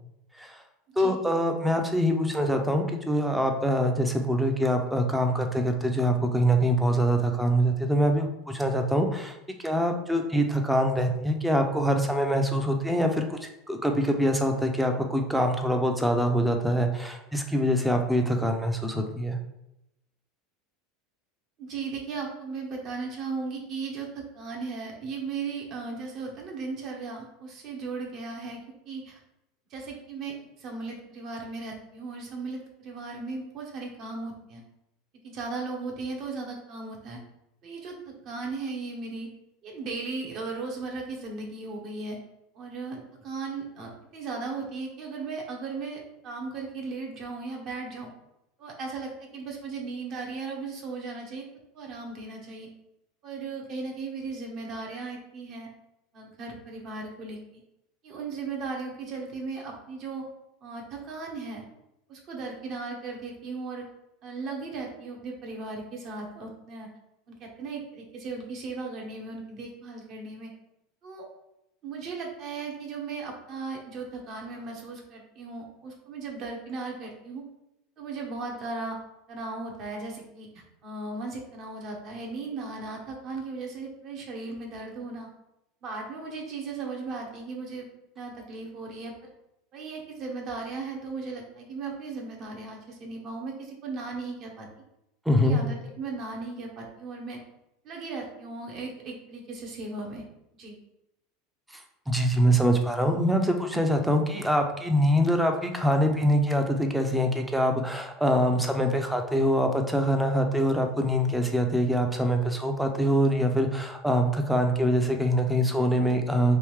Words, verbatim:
तो जी। अ, मैं आपसे यही पूछना चाहता हूँ कि जो आप अ, जैसे बोल रहे हो कि आप अ, काम करते-करते जो है आपको कहीं न कहीं बहुत ज़्यादा थकान हो जाती है। तो मैं अभी पूछना चाहता हूँ कि क्या आप जो ये थकान रहती है, क्या आपको हर समय महसूस होती है या फिर कुछ क कभी-कभी ऐसा होता है कि आपका कोई काम थोड़ा बहुत ज़्यादा हो जाता है, जिसकी वज़ह से आपको ये थकान महसूस होती है? जी, देखिए आपको मैं बताना चाहूँगी कि ये जो थकान है, ये मेरी अ, जैसे होता है ना दिनचर्या, उससे जुड़ गया है क्योंकि जैसे कि मैं एक सम्मिलित परिवार में रहती हूँ और सम्मिलित परिवार में बहुत सारे काम होते हैं, क्योंकि ज़्यादा लोग होते हैं तो ज़्यादा काम होता है। तो ये जो थकान है ये मेरी, ये डेली अ, रोज़मर्रा की ज़िंदगी हो गई है और थकान अ, इतनी ज़्यादा होती है कि अगर मैं अगर मैं काम करके लेट जाऊँ या बैठ जाऊँ, तो ऐसा लगता है कि बस मुझे नींद आ रही है और अब मुझे सो जाना चाहिए, खुद को आराम देना चाहिए। पर कहीं न कहीं मेरी ज़िम्मेदारियाँ इतनी हैं अ, घर परिवार को लेके कि उन ज़िम्मेदारियों के चलते मैं अपनी जो अ, थकान है उसको दरकिनार कर देती हूँ और अ, लगी रहती हूँ अपने परिवार के साथ अपना उन कहते हैं ना एक तरीके से उनकी सेवा करने में, उनकी देखभाल करने में। तो मुझे लगता है कि जो मैं अपना जो थकान मैं महसूस करती हूँ, उसको मैं जब दरकिनार करती हूँ, तो मुझे बहुत ज़्यादा तनाव होता है। जैसे कि अ, मानसिक तनाव हो जाता है, नींद ना आना, थकान की वज़ह से पूरे शरीर में दर्द होना। बाद में मुझे चीज़ें समझ में आती हैं कि मुझे इतना तकलीफ़ हो रही है, पर वही है कि ज़िम्मेदारियाँ हैं, तो मुझे लगता है कि मैं अपनी ज़िम्मेदारियाँ अच्छे से निभाऊँ। मैं किसी को ना नहीं कह पाती। हुँ, मेरी हुँ। आदत है कि मैं ना नहीं कह पाती हूँ और मैं लगी रहती हूँ एक एक तरीके से सेवा में। जी। जी, जी, मैं समझ पा रहा हूँ। मैं आपसे पूछना चाहता हूँ कि आपकी नींद और आपकी खाने-पीने की आदतें कैसी हैं? कि क्या आप अ, समय पे खाते हो, आप अच्छा खाना खाते हो और आपको नींद कैसी आती है? क्या आप समय पे सो पाते हो और या फिर अ, थकान की वज़ह से कहीं न कहीं सोने में अ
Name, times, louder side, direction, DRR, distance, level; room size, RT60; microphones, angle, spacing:
voice 1, 1.0-13.4 13.7-19.4 95.3-95.6 101.7-116.6, equal, 5° right, 4 dB, 0.5 m, -24 dB
voice 2, 21.6-29.2 29.7-34.6 35.2-37.2 37.6-39.3 39.6-42.2 42.5-48.1 48.6-51.4 51.7-52.7 53.2-55.7 56.1-57.4 58.0-60.2 60.6-61.6 62.1-63.8 64.2-66.9 67.3-70.5 71.0-71.3 71.8-77.4 78.0-79.0 79.3-85.3 85.8-87.9 88.1-89.3 89.7-94.7 95.4-97.4 97.8-100.2 100.6-100.7, right 4 dB, 50° right, 0 dB, 1.0 m, -37 dB
3.5 x 2.7 x 3.1 m, 0.86 s
supercardioid pair, 105°, 0 cm